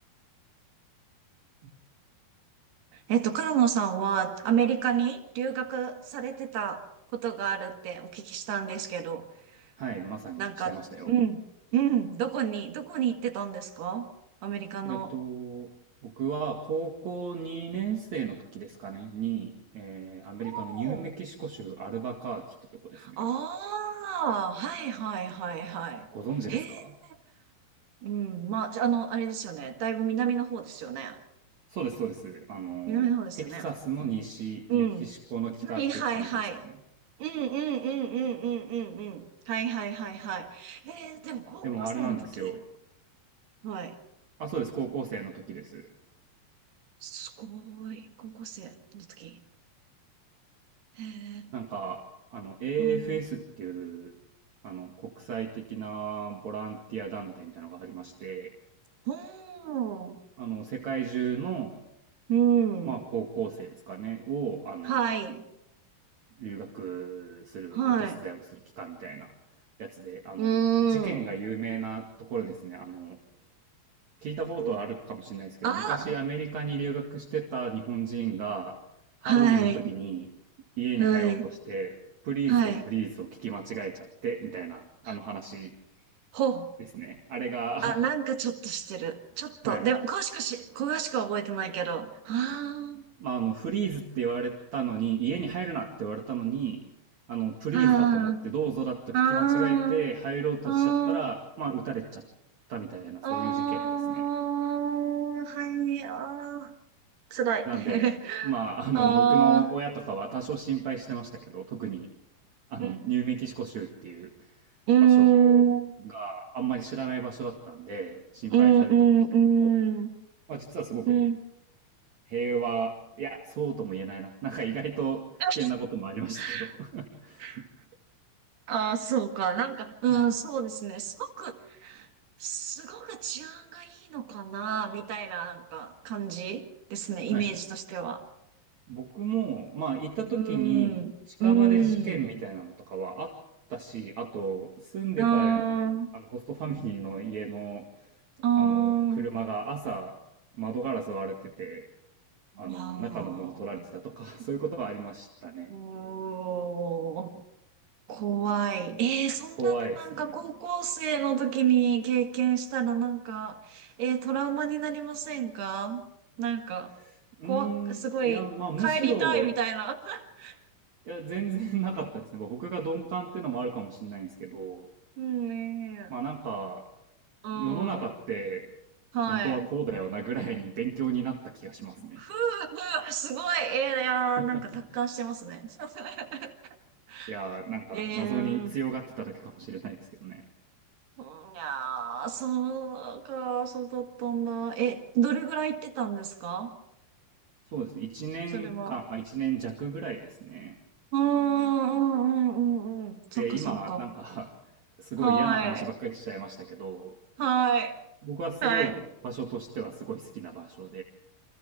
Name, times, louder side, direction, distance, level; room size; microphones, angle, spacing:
voice 1, 2.9-6.9 7.1-9.3 10.4-10.8 11.1-11.4 11.7-14.1 14.4-15.1 20.4-21.1 22.9-26.1 26.5-26.8 28.0-31.2 32.9-33.7 34.7-35.1 35.6-36.6 37.2-42.5 43.6-44.0 47.0-49.4 51.0-51.5 52.8-53.2 59.1-60.2 62.3-63.0 64.8-65.4 67.7-68.2 70.4-71.3 74.6-74.7 75.6-76.1 79.2-79.8 81.0-81.4 82.5-82.8 85.1-85.2 86.3-86.7 87.8-93.1 97.7-98.4 99.1-100.0 100.7-101.3 103.2-106.7 107.3-108.6 108.9-109.7 112.8-113.0 114.9-115.9 118.5-120.1 121.1-121.4 125.4-125.7 126.4-126.7 127.4-127.6 128.7-132.1 132.4-138.3 140.3-141.1 141.4-142.2 145.2-146.1 148.4-149.3 152.6-153.8 155.7-157.4 158.1-166.0 166.4-166.9 167.4-168.4 168.8-170.6 175.2-176.2 177.4-178.1 179.1-179.7 182.2-186.5 187.1-187.4 187.9-188.7 191.2-196.8 198.5-199.0 201.1-204.0 205.2-205.9 207.4-207.9 208.6-209.0, right 9 dB, 80° right, 4.0 m, -28 dB
voice 2, 9.8-11.1 14.8-15.7 16.0-23.2 26.1-26.9 31.7-33.1 33.4-36.4 41.6-42.6 44.4-45.9 51.5-52.0 52.3-54.1 54.6-58.5 60.4-61.8 62.8-65.1 66.4-69.3 69.8-73.2 74.2-78.8 79.2-80.3 80.8-82.0 82.2-85.7 86.9-88.0 89.6-89.9 93.2-96.9 97.3-102.2 102.7-104.3 107.7-108.1 108.4-112.1 112.7-114.6 115.0-115.6 116.0-118.9 119.6-119.7 120.5-121.2 122.3-125.3 125.5-127.7 130.1-130.2 137.3-137.5 138.9-141.0 141.4-143.3 143.7-145.6 146.1-148.1 148.6-150.2 150.6-151.9 152.6-155.7 159.6-160.3 167.0-167.1 167.4-169.5 171.1-174.9 176.1-176.9 177.5-178.7 179.3-182.2 184.4-184.8 187.3-190.4 197.7-200.8 203.3-204.5 205.0-207.1 208.2-211.0, right 7 dB, 50° right, 3.1 m, -33 dB
29.5 x 26.0 x 3.5 m
omnidirectional pair, 4.6 m